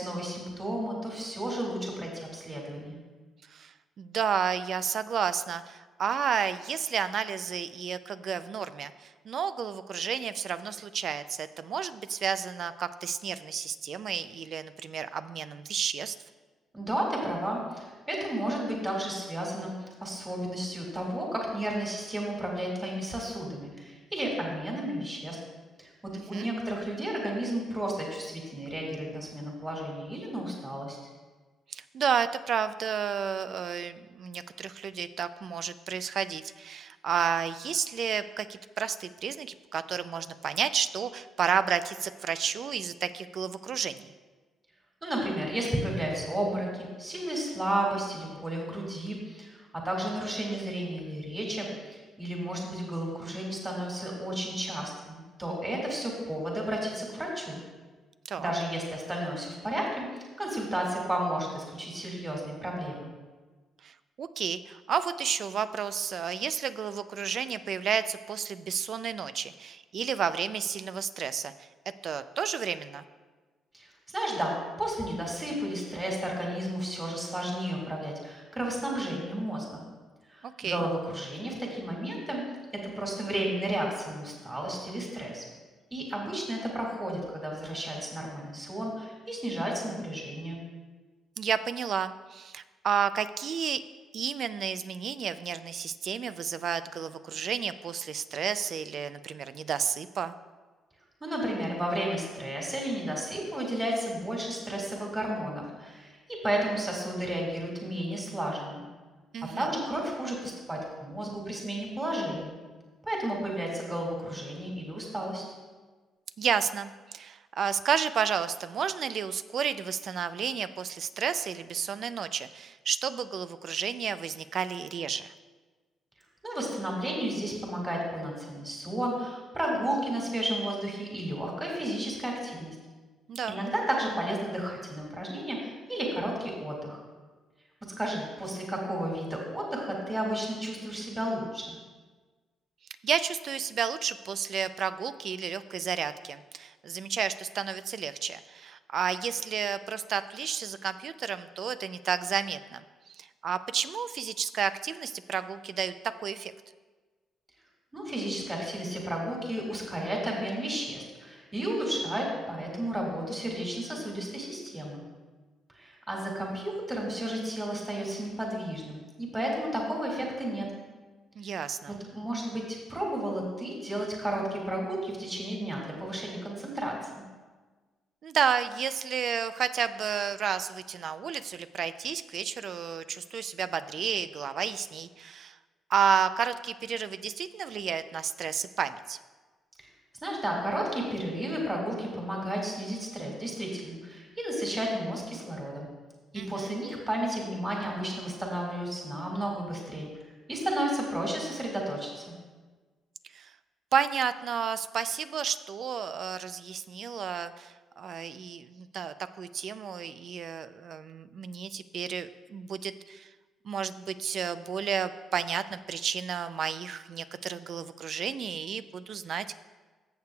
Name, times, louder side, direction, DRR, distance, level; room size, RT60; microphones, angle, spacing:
voice 1, 0.0-3.0 16.7-19.7 20.0-25.4 25.8-25.9 26.3-31.0 45.0-57.6 58.4-63.1 73.7-79.8 80.3-82.4 83.0-85.4 85.9-90.6 101.2-108.8 109.5-112.5 113.0-115.4 126.4-132.8 133.5-137.0 138.0-141.7 157.9-165.0 165.7-170.7 172.1-177.3 190.2-195.9 196.5-200.1 200.5-202.3, right 1 dB, 15° right, -1 dB, 2.0 m, -33 dB
voice 2, 3.5-16.2 26.1-26.5 31.7-44.0 58.3-58.5 63.8-71.7 72.0-73.0 80.4-80.8 91.4-93.8 94.1-100.3 109.3-109.7 116.4-125.3 133.3-133.6 143.0-152.8 153.2-155.9 156.2-156.5 171.4-172.0 178.2-185.6 185.9-189.2 196.3-196.7 203.3-203.5 203.9-213.3 213.6-219.5, right 7 dB, 60° right, 13 dB, 0.4 m, -31 dB
14.5 x 6.7 x 2.3 m, 1.3 s
cardioid pair, 90°, 0 cm